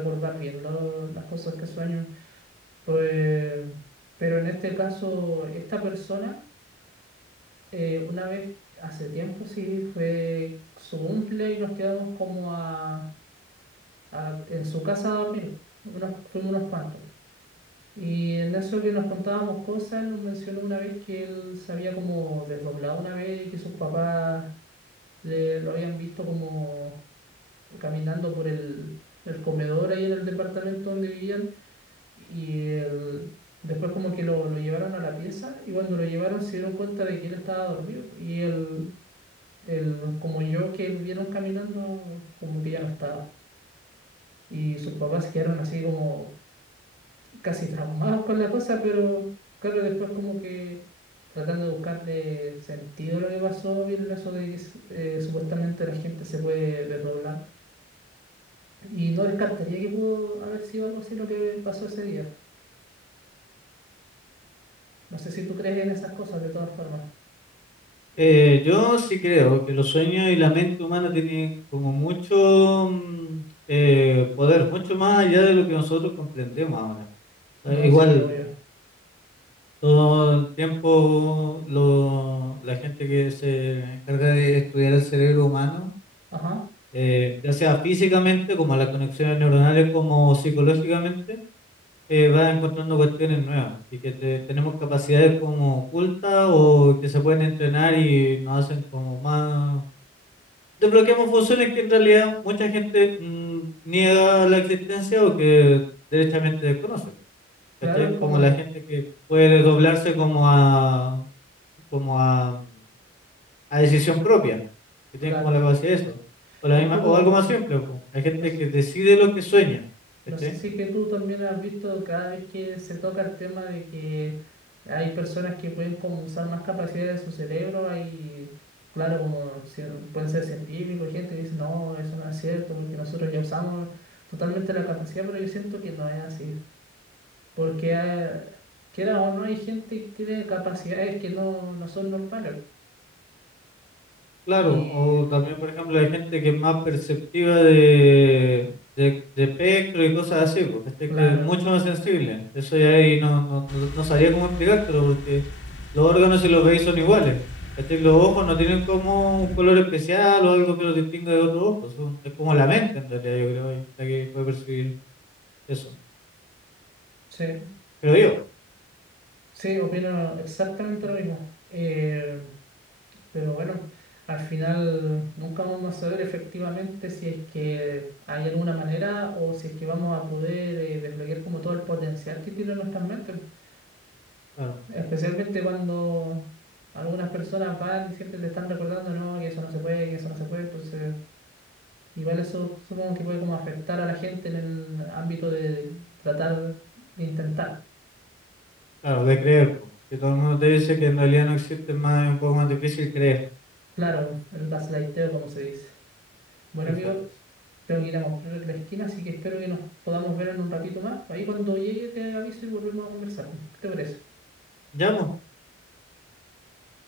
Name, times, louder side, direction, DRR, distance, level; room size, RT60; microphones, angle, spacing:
voice 1, 0.0-2.3 2.9-3.8 4.2-6.4 7.7-8.5 8.8-10.5 10.8-13.1 14.1-15.5 15.8-17.0 18.0-24.5 25.2-26.9 27.7-28.9 29.2-31.5 32.2-33.3 33.6-38.9 39.6-43.2 44.5-46.3 47.4-49.3 49.6-50.8 51.3-57.4 58.8-62.3 65.1-67.0 77.7-78.5 86.3-86.7 107.8-108.6 115.2-115.6 116.5-116.6 116.9-117.5 118.4-118.5 120.3-124.3 124.8-128.5 128.9-136.6 137.6-138.5 138.9-142.6 144.6-145.4 151.1-151.5 167.3-167.7 169.5-172.5 173.3-173.8 174.3-183.4 184.9-186.5 186.9-191.2 192.2-196.7 197.2-197.7 204.0-205.9 206.7-207.2 207.9-214.2, right 1 dB, 55° right, 4 dB, 6.4 m, -28 dB
voice 2, 68.2-73.4 73.7-77.0 77.6-78.3 79.8-85.9 86.9-91.4 92.1-93.7 94.0-99.8 100.8-105.8 106.1-107.0 108.0-109.0 109.3-111.3 111.9-112.8 113.7-114.6 115.2-116.2 116.6-119.8 120.4-120.6 144.5-155.4 155.9-157.4 157.9-164.9 165.7-165.8 168.0-168.3 184.6-184.7 199.0-199.7 200.2-203.4 206.8-207.1 214.9-215.3, left 1 dB, 45° left, 5 dB, 4.4 m, -20 dB
sound 1, 153.7-159.6, left 1 dB, 75° left, 2.3 m, -35 dB
27.5 x 14.5 x 2.8 m, 0.32 s
head